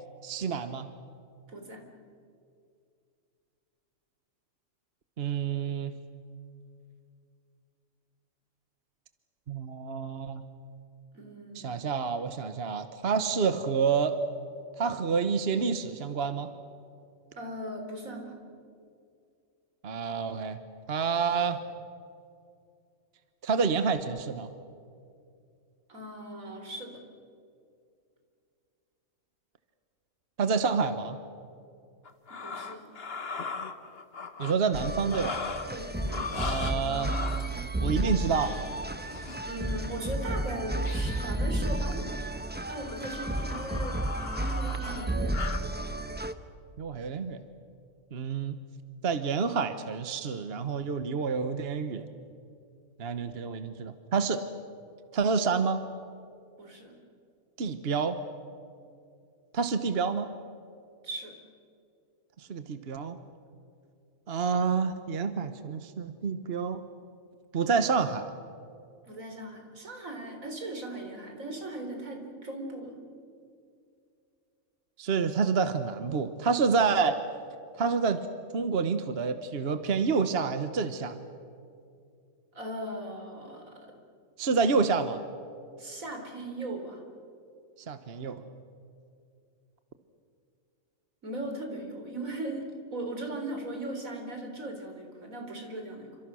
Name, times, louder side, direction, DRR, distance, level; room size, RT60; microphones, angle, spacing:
voice 1, 0.2-0.9 5.2-6.0 9.5-10.5 11.5-14.2 14.8-16.5 19.8-20.6 20.9-21.6 23.4-24.5 30.4-31.2 34.4-35.4 36.3-37.3 37.8-38.6 46.8-47.4 48.1-48.6 49.0-52.0 53.0-54.4 55.1-55.8 57.6-58.2 59.5-60.3 62.4-63.2 64.3-66.8 67.5-68.3 75.0-77.2 77.7-78.3 78.5-81.2 84.4-85.2 87.9-88.4, right 5 dB, 50° right, 10 dB, 1.3 m, -28 dB
voice 2, 1.5-1.9 11.1-11.8 17.4-18.4 25.9-27.0 32.3-32.9 35.7-36.4 39.4-44.0 44.5-45.4 56.6-57.0 61.0-61.3 69.1-73.0 82.5-84.0 85.8-87.0 91.2-96.2, right 1 dB, 85° right, 3 dB, 4.3 m, -39 dB
sound 1, 32.0-34.5 35.0-35.8 36.1-39.4 40.8-41.4 41.7-42.0 42.5-45.6, left 5 dB, 50° left, 1.5 m, -39 dB
sound 2, 34.7-46.3, right 1 dB, 10° right, 0.9 m, -32 dB
29.0 x 26.5 x 6.3 m, 2.4 s
omnidirectional pair, 1.4 m